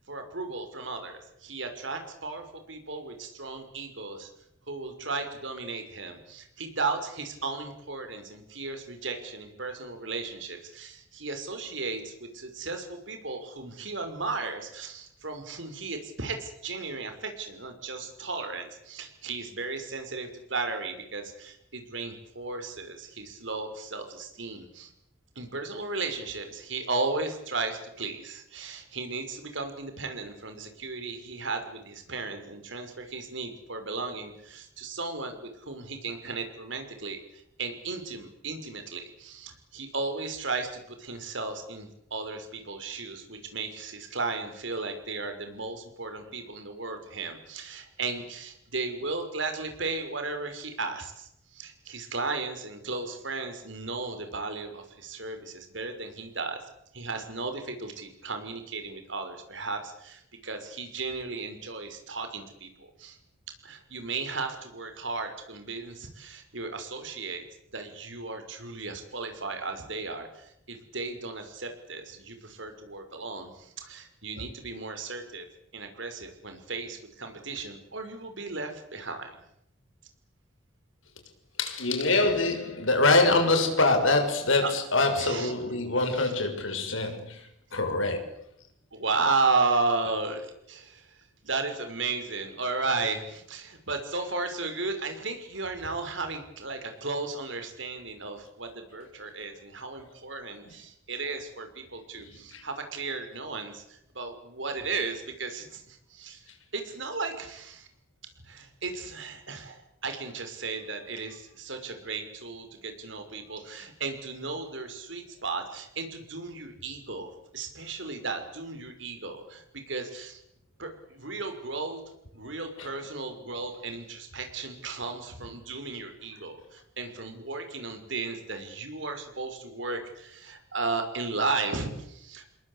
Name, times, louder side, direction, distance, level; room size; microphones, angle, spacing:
voice 1, 0.1-4.3 4.7-24.9 25.4-37.2 37.6-56.6 56.9-63.2 63.6-67.5 67.7-75.5 75.7-79.4 84.6-84.7 85.2-85.5 88.9-91.1 91.4-106.4 106.7-107.9 108.4-120.4 120.8-122.0 122.3-132.4, right 3 dB, 65° right, 5.8 m, -35 dB
voice 2, 81.6-87.4 87.7-88.3 100.6-100.7 102.1-102.6 122.8-122.9, left 2 dB, 80° left, 6.6 m, -25 dB
29.5 x 21.5 x 8.3 m
head